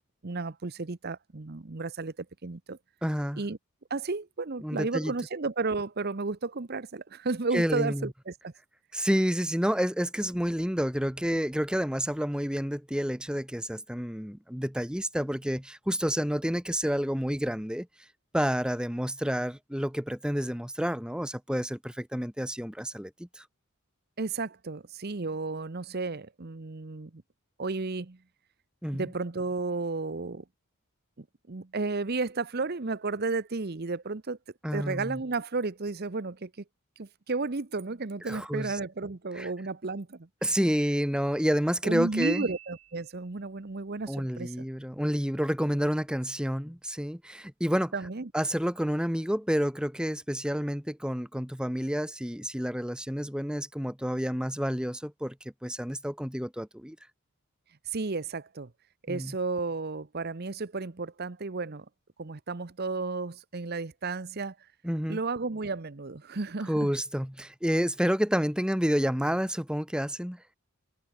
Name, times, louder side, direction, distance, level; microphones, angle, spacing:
voice 1, 0.2-2.8 3.4-3.6 3.9-8.5 24.2-27.2 27.6-28.2 28.9-30.4 31.2-34.4 34.7-36.5 37.0-40.3 41.8-44.6 47.9-48.3 57.9-58.7 59.1-61.9 62.2-64.7 65.1-66.9, right 3 dB, 45° right, 0.8 m, -33 dB
voice 2, 3.0-3.4 4.6-5.1 7.5-8.1 8.9-17.9 18.3-23.4 28.8-29.1 34.6-35.2 38.3-38.8 39.3-39.5 40.4-42.5 44.1-47.9 48.3-55.3 55.6-57.0 59.1-59.3 64.8-65.2 66.7-70.4, equal, 5° right, 1.7 m, -29 dB
Piano, 42.2-43.3, right 12 dB, 65° right, 5.9 m, -41 dB
head